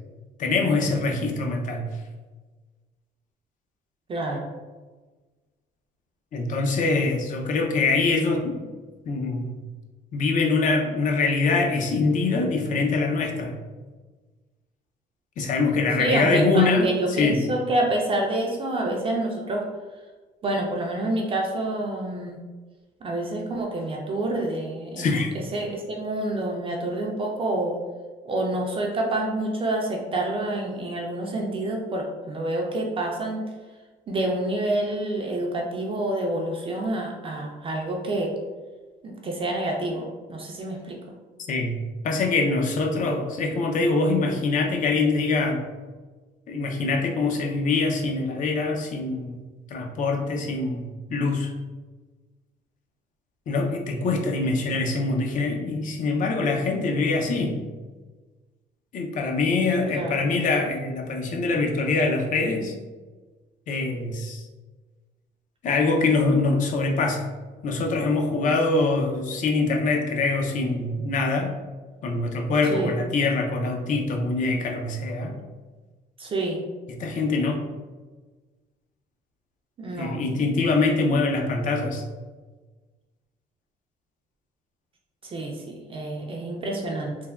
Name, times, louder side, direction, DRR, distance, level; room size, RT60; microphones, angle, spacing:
voice 1, 0.4-1.9 6.3-8.6 9.1-9.5 10.1-13.5 15.4-17.4 25.0-25.3 41.5-41.8 42.0-45.6 46.5-49.4 49.7-51.5 53.5-57.6 58.9-62.7 63.7-64.4 65.6-67.2 67.6-71.5 72.0-75.4 77.0-77.6 79.9-82.0, left 3 dB, 50° left, 3 dB, 0.5 m, -24 dB
voice 2, 4.1-4.5 16.0-19.6 20.4-22.4 23.0-25.0 25.3-27.8 28.3-33.4 34.1-38.3 39.0-41.0 59.9-60.2 72.7-72.9 76.2-76.6 79.8-80.2 85.2-87.1, right 1 dB, 30° right, 0 dB, 0.4 m, -28 dB
3.3 x 2.1 x 2.3 m, 1.3 s
cardioid pair, 110°, 17 cm